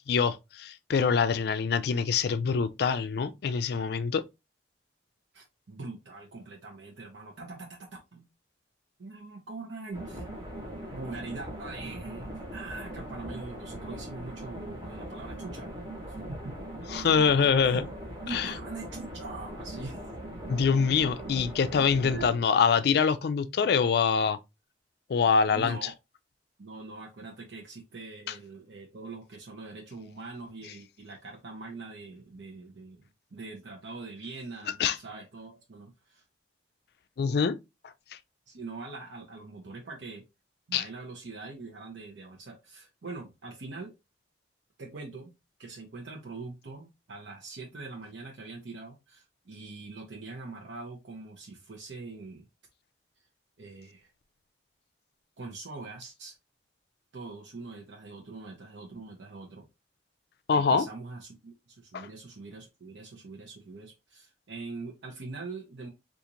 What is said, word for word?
Dios, pero la adrenalina tiene que ser brutal, ¿no? En ese momento. Brutal completamente, hermano. Ta, ta, ta, ta, ta, ta. No, corre. Vulgaridad. Ay. Ah, acá para mí nosotros decimos mucho eh, la palabra chucha. De chucha, así. Dios mío, ¿y qué estaba intentando? ¿Abatir a los conductores o a, o a la lancha? No, no, no, acuérdate que existe el, eh, todos los que son los derechos humanos y, el, y la Carta Magna de, de, de, del Tratado de Viena, ¿sabes? Todo eso, ¿no? Uh-huh. Sino a, la, a, a los motores para que bajen la velocidad y dejaran de, de avanzar. Bueno, al final te cuento que se encuentra el producto a las siete de la mañana que habían tirado y lo tenían amarrado como si fuesen eh, con sogas, todos uno detrás de otro, uno detrás de otro, uno detrás de otro. Uh-huh. Empezamos a subir eso, subir eso, subir eso, subir eso, subir eso, subir eso. En, al final de,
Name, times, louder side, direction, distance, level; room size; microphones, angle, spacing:
voice 1, 0.1-4.2 16.9-17.9 18.3-18.5 20.5-24.4 25.1-25.8 34.8-35.0 37.2-37.6 40.7-40.8 60.5-60.9 61.9-62.1, left 6 dB, 60° left, 0.4 m, -25 dB
voice 2, 5.3-8.2 9.0-10.3 10.7-15.7 16.1-16.5 16.9-17.1 17.4-17.8 18.2-20.1 21.2-21.5 22.1-22.4 25.5-25.9 26.6-36.2 38.5-40.2 40.7-43.9 44.8-45.3 45.6-52.5 53.6-54.1 55.4-56.3 57.1-59.6 60.5-65.9, right 3 dB, 80° right, 0.7 m, -43 dB
sound 1, 9.9-22.3, right 1 dB, 25° right, 1.0 m, -40 dB
3.7 x 2.5 x 2.8 m
head